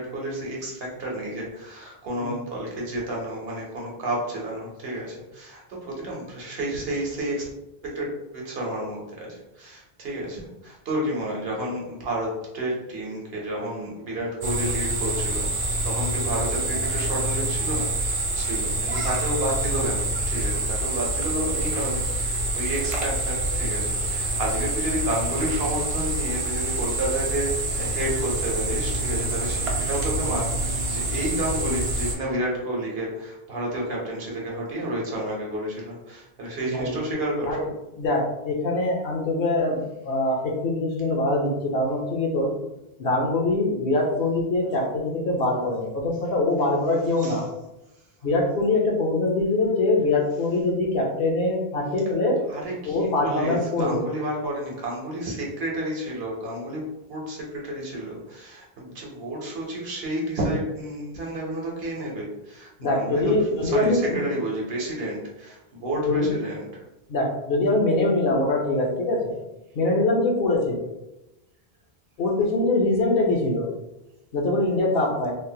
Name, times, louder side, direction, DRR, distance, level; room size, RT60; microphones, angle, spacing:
voice 1, 0.0-7.5 7.8-8.1 8.3-37.6 47.2-47.4 52.5-66.8, right 1 dB, 75° right, -2 dB, 1.0 m, -31 dB
sound 1, 14.4-32.1, right 2 dB, 50° right, 0.4 m, -27 dB
voice 2, 38.0-42.5 43.0-47.5 48.2-52.4 52.8-54.1 62.8-64.2 66.0-66.3 67.1-69.4 69.7-70.8 72.2-73.7 74.3-75.3, left 2 dB, 70° left, 0 dB, 0.8 m, -23 dB
3.2 x 2.1 x 2.7 m, 0.93 s
omnidirectional pair, 1.0 m